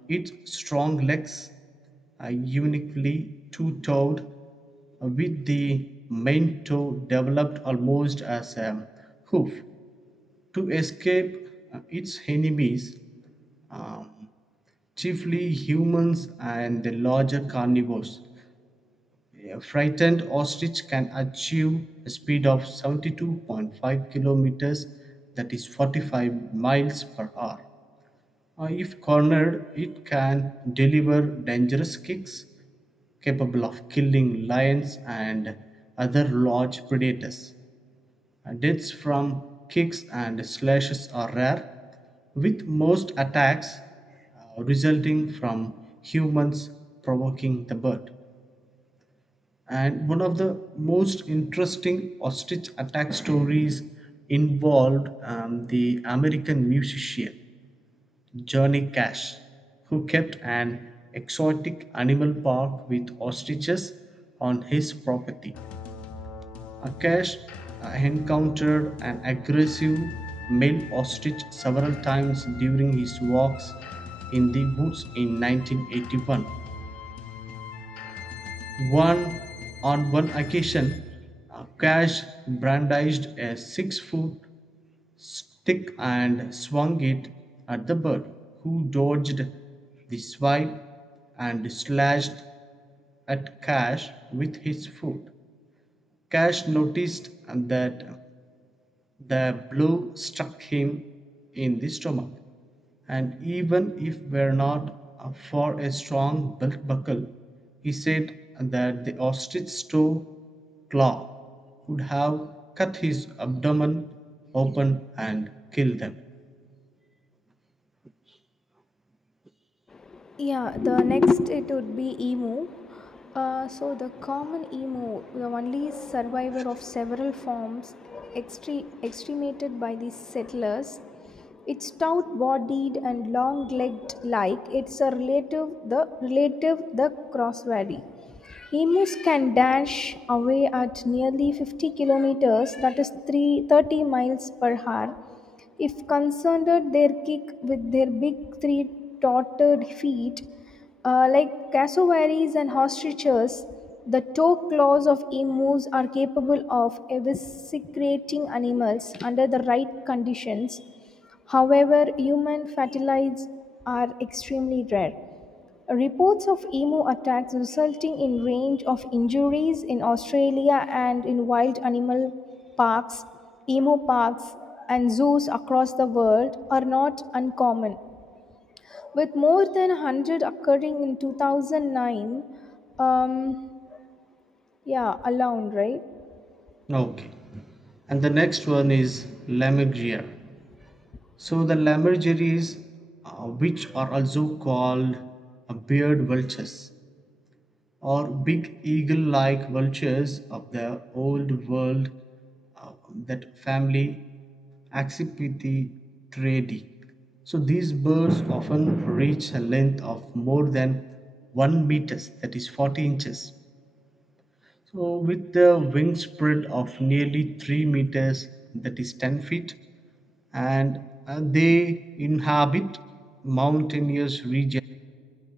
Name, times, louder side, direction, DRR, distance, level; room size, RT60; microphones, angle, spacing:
voice 1, 0.1-1.5 2.2-4.3 5.0-8.9 9.3-9.6 10.5-11.4 11.7-12.9 13.7-14.1 15.0-18.2 19.4-24.9 25.4-27.6 28.6-32.4 33.2-35.6 36.0-37.5 38.5-39.4 39.7-41.7 42.4-43.8 44.4-45.8 46.0-46.7 47.0-48.1 49.7-53.9 54.3-57.4 58.3-59.4 59.9-60.9 61.1-63.9 64.4-65.6 66.8-67.4 67.8-70.2 70.5-73.7 74.3-76.5 78.8-79.4 79.8-81.0 81.5-84.4 85.2-87.3 87.7-88.3 88.6-89.5 90.1-90.8 91.4-92.4 93.3-95.3 96.3-98.2 99.2-101.1 101.5-102.4 103.1-107.3 107.8-110.3 110.9-111.3 111.9-114.1 114.5-116.2 186.9-187.7 188.1-190.4 191.4-192.8 193.2-195.3 195.7-196.9 198.0-202.1 202.8-204.2 204.9-205.9 206.3-206.9 207.5-211.0 211.5-213.5 214.9-218.5 218.7-219.7 220.5-223.0 223.4-224.8, right 2 dB, 10° right, 16 dB, 0.4 m, -25 dB
sound 1, 65.5-81.0, left 4 dB, 50° left, 2.1 m, -39 dB
voice 2, 120.4-138.0 138.4-145.2 145.8-148.4 148.6-148.9 149.2-150.3 151.0-153.6 154.1-157.4 157.7-160.8 161.5-163.4 163.9-165.1 165.9-172.3 172.8-173.2 173.7-174.4 174.6-178.0 178.9-182.4 183.0-183.6 184.9-186.0, left 4 dB, 20° left, 16 dB, 0.8 m, -24 dB
24.5 x 21.0 x 5.3 m, 2.4 s
hypercardioid pair, 85°, 3 cm